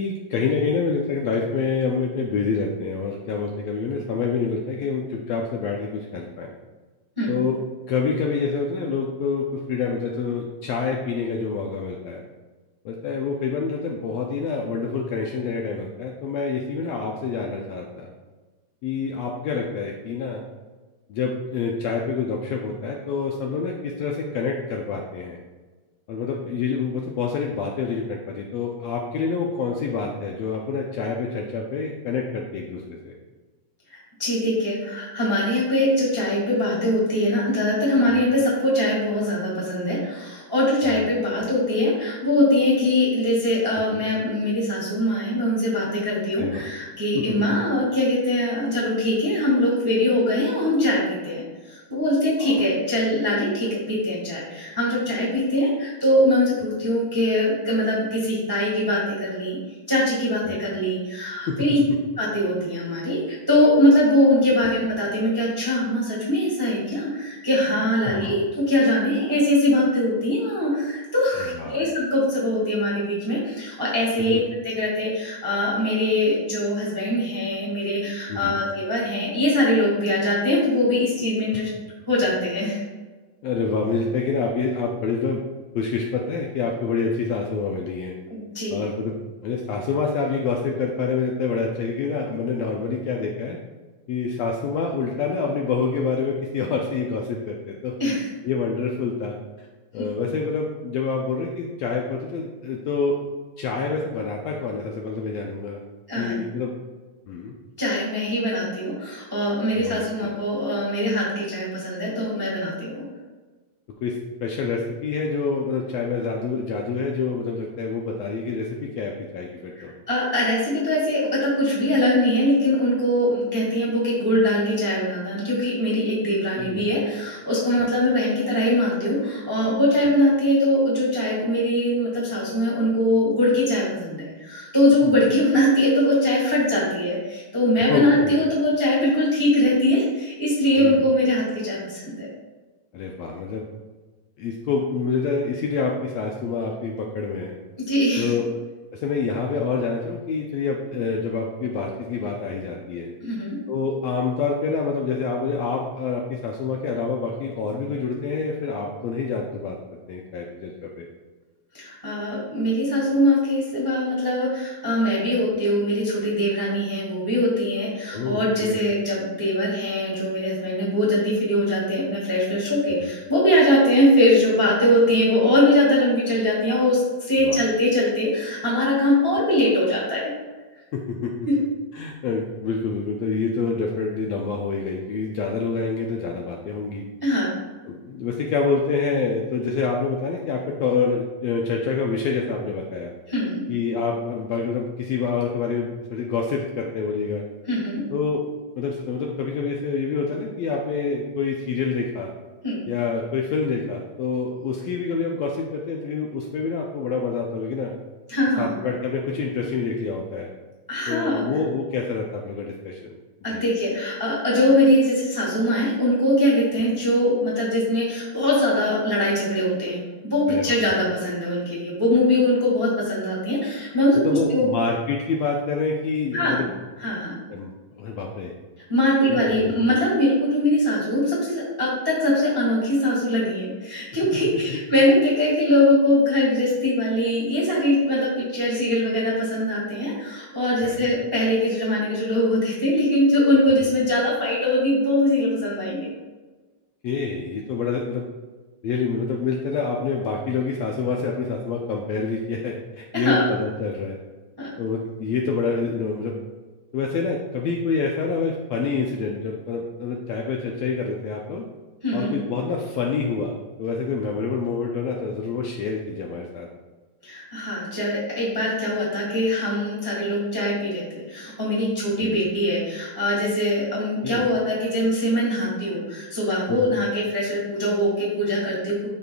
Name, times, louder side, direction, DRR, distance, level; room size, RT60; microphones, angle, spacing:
voice 1, 0.0-6.5 7.3-7.6 7.9-12.2 12.8-18.1 18.8-20.4 21.1-25.4 26.1-33.2 38.0-38.2 40.8-41.1 41.4-41.5 43.9-44.0 46.4-46.6 47.1-47.2 52.4-52.6 60.4-60.6 61.5-61.7 64.5-64.7 68.0-68.4 71.5-71.8 74.3-74.4 78.3-78.6 83.4-85.4 85.7-88.1 88.7-89.2 89.4-93.6 94.1-97.9 98.4-99.4 99.9-103.2 103.6-105.8 106.1-106.7 107.3-107.5 109.7-110.4 114.0-119.9 126.3-126.9 127.8-127.9 130.0-130.1 135.0-135.1 137.9-138.5 140.8-141.0 142.9-143.6 144.4-147.5 148.2-148.6 148.9-153.1 153.7-159.8 160.1-161.1 168.1-168.8 173.0-173.1 177.3-177.6 180.9-181.3 182.0-187.1 187.9-193.1 193.7-197.4 198.1-198.4 198.8-202.3 202.9-207.9 208.6-210.5 211.1-213.1 213.5-213.7 220.5-221.0 224.2-226.7 227.5-228.5 229.3-229.7 234.7-234.8 240.8-241.1 243.8-243.9 247.0-248.2 248.8-254.2 254.8-256.3 256.9-261.7 262.1-266.7 270.1-270.2 272.2-272.5 274.2-274.6 276.7-276.9, left 5 dB, 75° left, 0 dB, 1.6 m, -27 dB
voice 2, 34.2-59.6 59.9-61.8 62.2-81.7 82.1-82.8 88.3-88.8 98.0-98.3 100.0-100.1 106.1-106.3 107.8-113.0 119.7-142.3 147.9-148.3 153.2-153.6 161.7-180.3 181.4-181.6 187.2-187.5 193.3-193.6 197.7-198.0 202.6-202.8 208.3-208.7 210.9-211.4 213.4-220.0 220.2-224.7 226.3-226.6 227.0-227.4 228.9-246.1 253.1-253.4 254.6-254.7 262.0-262.3 267.2-279.1, left 1 dB, 15° right, -5 dB, 0.7 m, -22 dB
12.5 x 4.2 x 2.3 m, 1.3 s
omnidirectional pair, 3.5 m